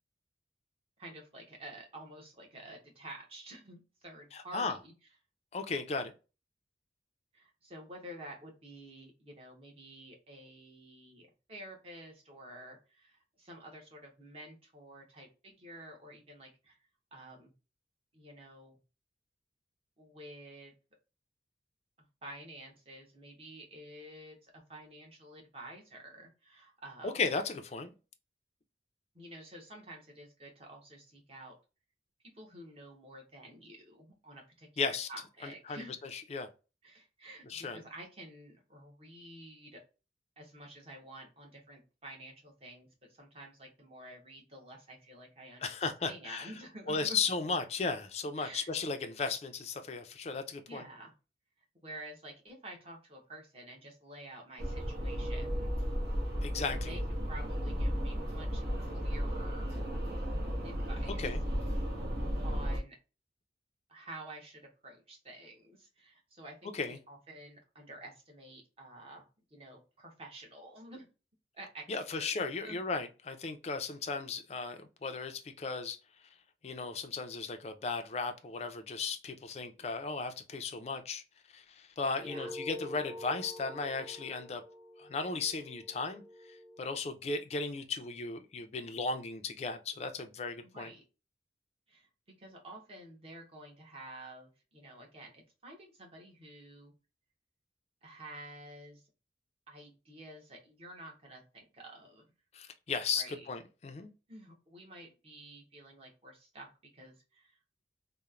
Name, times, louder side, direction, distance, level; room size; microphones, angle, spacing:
voice 1, 1.0-4.9 7.3-16.8 17.1-17.5 18.1-18.8 20.0-20.7 22.2-27.2 29.1-31.5 32.2-36.1 36.8-39.8 40.4-45.6 46.0-47.2 48.4-48.7 50.7-51.1 51.8-55.7 56.6-59.8 60.6-61.2 62.4-63.0 63.9-69.2 69.5-71.1 71.5-72.3 72.6-72.8 79.8-79.9 82.2-82.6 90.6-91.0 91.9-92.1 92.4-96.9 98.0-99.0 99.7-102.3 103.1-103.4 104.3-107.6, right 1 dB, 35° right, 0.8 m, -50 dB
voice 2, 4.3-4.8 5.5-6.1 27.0-27.9 34.8-35.1 35.4-35.8 36.1-36.5 37.5-37.8 45.6-46.5 46.9-50.8 56.4-57.0 61.2-61.4 66.7-67.0 71.9-76.0 76.6-81.2 81.5-84.6 85.0-86.2 86.8-90.9 102.5-104.1, left 4 dB, 35° left, 0.4 m, -36 dB
sound 1, 54.6-62.8, equal, 70° right, 0.8 m, -34 dB
sound 2, 82.2-87.0, left 1 dB, ahead, 0.7 m, -47 dB
3.0 x 2.0 x 2.3 m
head